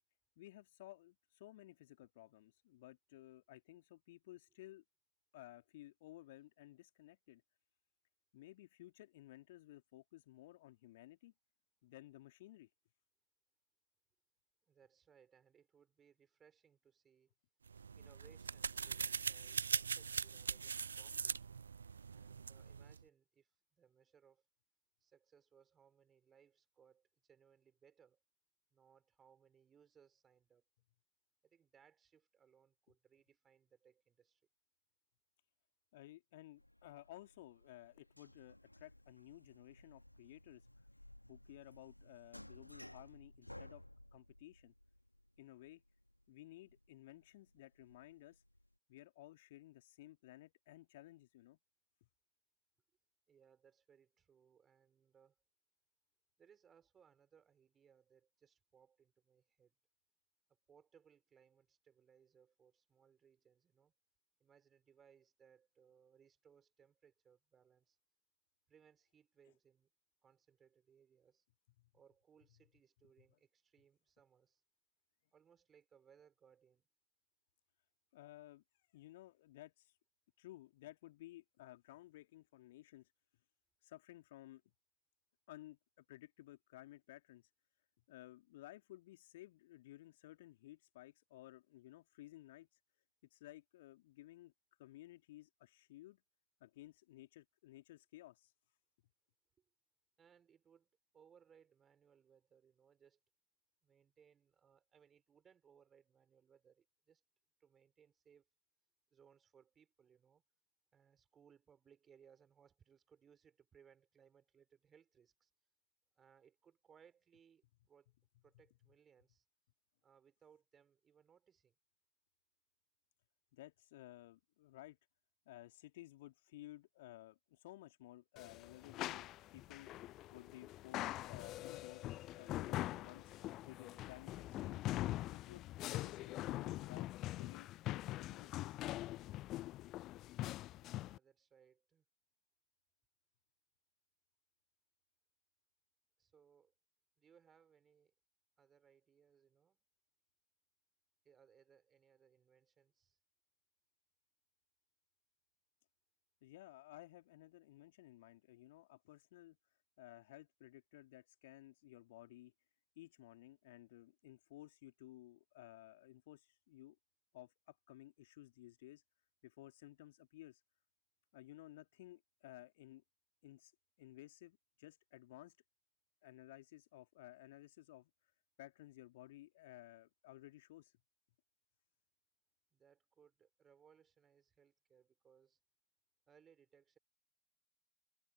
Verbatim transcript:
We have solved so many physical problems, but uh, I think so people still uh, feel overwhelmed and disconnected. Maybe future inventors will focus more on humanity than the machinery. That's right, and it would be refreshing to see innovation driven by empathy rather than profit. And uh, imagine if the measure of success was how many lives got genuinely better, not how many users signed up. I think that shift alone could redefine the tech industry. I, and uh, also, uh, it would uh, attract a new generation of creators who care about uh, global harmony instead of competition. In a way, we need inventions that remind us we are all sharing the same planet and challenges, you know. Yeah, that's very true. And uh, there is also another idea that just popped into my head, a portable climate stabilizer for small regions, you know. Imagine a device that uh, restores temperature balance, prevents heat waves in concentrated areas, or cools cities during extreme summers, almost like a weather guardian. Uh, you know, that's true. That would be uh, groundbreaking for nations suffering from unpredictable climate patterns. Uh, life would be saved during certain heat spikes or, you know, freezing nights. It's like uh, giving communities a shield against nature nature's chaos. And it would override manual weather, you know, just maintain, uh, I mean, it wouldn't override manual weather, it, just to maintain safe zones for people, you know. Uh, school, public areas, and hospitals could use it to prevent climate related health risks. Uh, it could quietly pro- protect millions uh, without them even noticing. That's uh, right. Uh, cities would feel uh, so much more uh, livable. People would be forced uh, indoors uh, instead of to their climate control. It would create uh, jobs that need attention uh, urgently. Uh, that's right. So, do you have any other ideas, you know, eh, are there any other inventions? Yeah, I have another invention in mind. Uh, you know, a personal uh, health predictor that scans your body each morning and uh, enforce you to uh, enforce you of upcoming issues these days before symptoms appears. Uh, you know, nothing uh, in, in invasive, just advanced analysis of uh, analysis of patterns your body uh, already shows. That could revolutionize healthcare because early detection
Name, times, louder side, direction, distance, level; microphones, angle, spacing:
voice 1, 0.4-4.8 5.3-7.4 8.3-11.3 11.8-12.7 35.9-40.6 41.3-43.8 44.1-44.7 45.4-45.8 46.3-48.4 48.9-51.6 71.8-71.9 78.1-78.6 78.9-79.9 80.4-83.1 83.8-84.6 85.5-87.5 88.1-92.8 93.3-94.5 94.8-96.2 96.6-98.5 123.5-125.0 125.5-129.9 130.3-133.3 133.6-134.9 135.3-138.9 156.4-159.6 160.0-162.5 163.0-167.0 167.3-169.0 169.4-170.6 171.3-173.0 173.4-173.7 174.0-175.6 176.2-178.1 178.6-180.9, left 16 dB, 55° left, 2.0 m, -57 dB
voice 2, 14.6-17.3 17.9-21.4 22.1-24.5 25.0-28.2 28.7-30.6 31.4-34.4 53.3-55.4 56.4-59.7 60.5-63.9 64.4-68.0 68.7-69.9 70.2-71.4 71.9-74.6 75.3-76.9 99.6-99.7 100.2-100.9 101.1-103.2 103.8-107.2 107.6-108.5 109.1-110.4 110.9-115.5 116.1-118.1 118.4-119.4 120.0-121.7 140.8-142.0 146.2-146.7 147.2-148.1 148.6-149.8 151.2-153.2 182.7-185.6 186.3-187.0, right 7 dB, 20° right, 4.7 m, -69 dB
sound 1, 17.7-23.0, right 6 dB, 70° right, 0.4 m, -41 dB
sound 2, 36.6-48.7, left 1 dB, 90° left, 1.7 m, -59 dB
sound 3, 128.4-141.2, left 16 dB, 35° left, 0.3 m, -43 dB
figure-of-eight pair, 90°, 0 cm